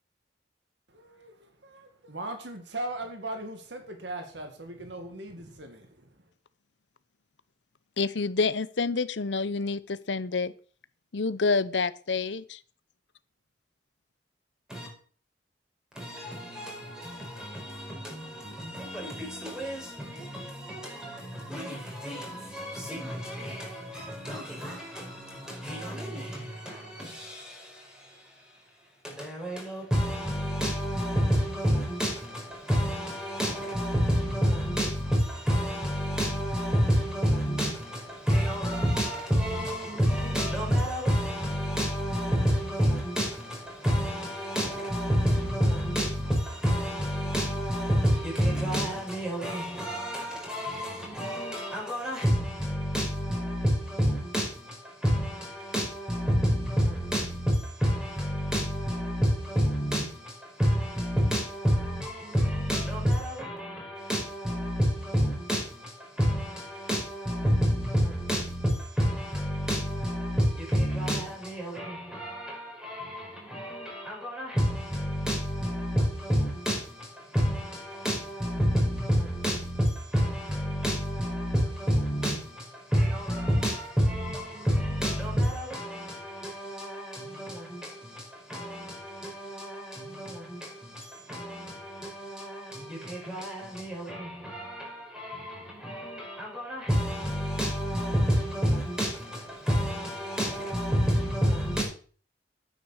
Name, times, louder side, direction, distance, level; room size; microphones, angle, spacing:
voice 1, 0.9-6.1, right 2 dB, 75° right, 2.2 m, -39 dB
voice 2, 8.0-10.5 11.1-12.6, left 4 dB, 85° left, 0.8 m, -28 dB
voice 3, 15.9-101.8, equal, 5° right, 5.2 m, -29 dB
9.6 x 9.1 x 6.5 m
head